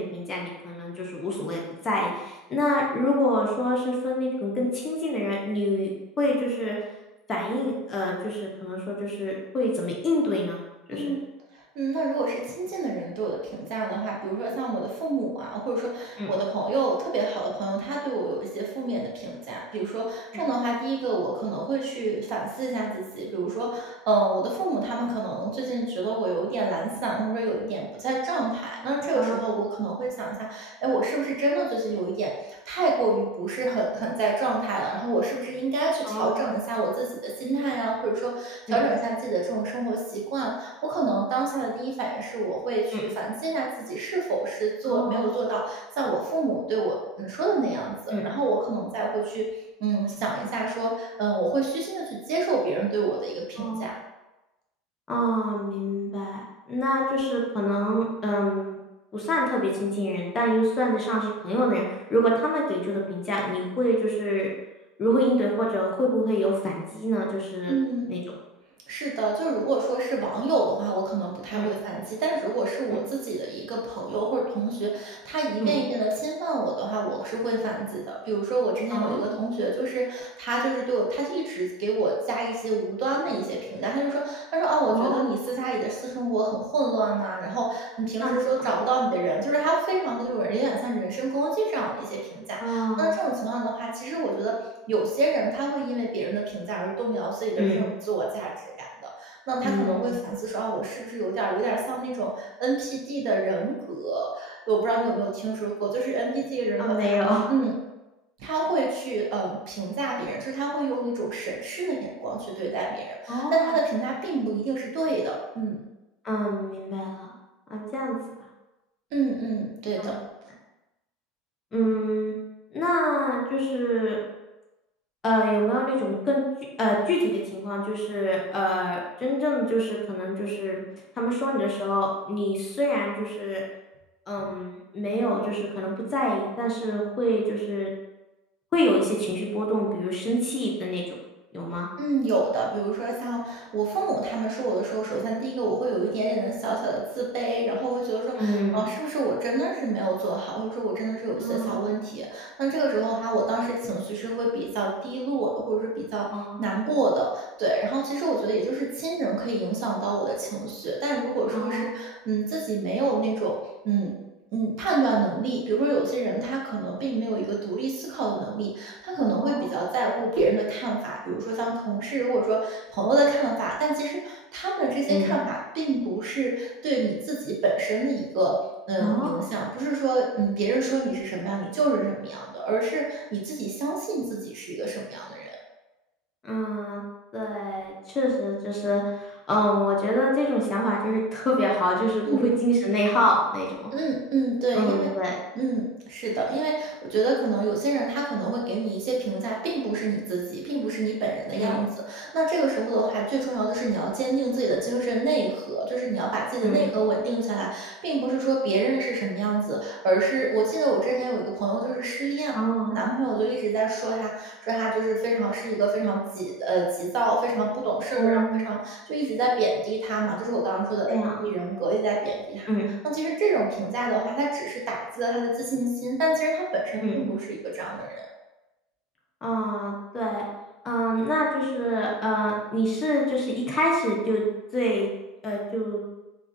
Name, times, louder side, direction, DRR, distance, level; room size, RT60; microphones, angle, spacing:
voice 1, 0.0-5.9 6.2-6.8 7.3-10.6 10.9-11.2 16.2-16.3 29.1-29.5 36.0-36.5 38.7-38.8 42.9-43.0 44.9-45.3 48.1-48.2 53.6-53.9 55.1-58.8 59.1-64.5 65.0-67.7 68.1-68.3 71.5-71.7 75.6-75.7 78.9-79.4 84.9-85.3 88.2-88.3 92.6-93.2 97.6-97.8 99.6-100.2 106.8-107.5 113.3-113.7 116.2-117.4 117.7-118.2 120.0-120.1 121.7-122.3 122.7-124.2 125.2-126.4 126.8-130.8 131.2-133.6 134.3-137.9 138.7-141.2 141.5-141.9 148.4-148.8 151.4-151.8 156.3-156.6 161.5-161.9 169.4-169.8 175.1-175.3 179.0-179.4 186.4-187.0 187.3-193.9 194.7-195.3 201.6-201.7 206.6-206.8 212.5-212.9 218.1-218.6 221.1-221.5 222.7-222.8 227.0-227.1 229.4-230.4 230.8-234.4 234.7-235.1 235.4-236.0, equal, 20° left, -2 dB, 0.4 m, -26 dB
voice 2, 10.9-11.2 11.5-49.5 49.8-53.9 67.7-68.1 68.9-94.6 94.9-98.5 98.8-107.1 107.5-107.7 108.4-115.8 119.1-120.2 142.0-156.3 156.6-163.6 163.8-164.1 164.5-178.6 178.9-185.5 192.3-192.5 193.9-195.1 195.5-212.5 212.9-221.1 221.4-222.7 223.0-228.3, right 3 dB, 50° right, -1 dB, 0.5 m, -27 dB
2.4 x 2.0 x 2.5 m, 1.0 s
cardioid pair, 165°, 0 cm